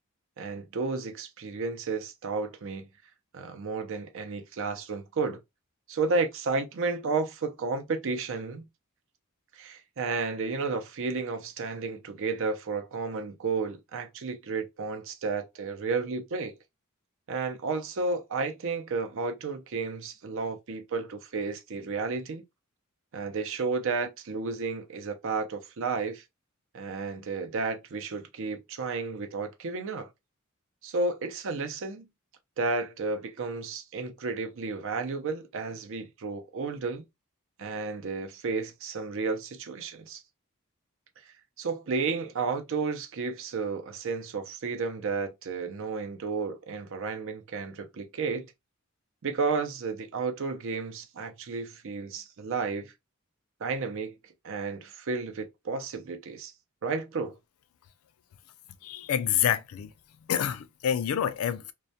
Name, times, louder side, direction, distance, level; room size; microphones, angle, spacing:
voice 1, 0.4-2.9 3.3-5.4 5.9-8.7 9.5-16.6 17.3-22.4 23.1-26.2 26.7-30.1 30.8-32.1 32.6-37.0 37.6-40.2 41.6-48.5 49.2-52.9 53.6-54.1 54.4-56.5 56.8-57.4, right 4 dB, 65° right, 0.5 m, -32 dB
voice 2, 58.8-59.9 60.3-61.7, left 9 dB, 80° left, 0.3 m, -27 dB
2.3 x 2.1 x 2.6 m
head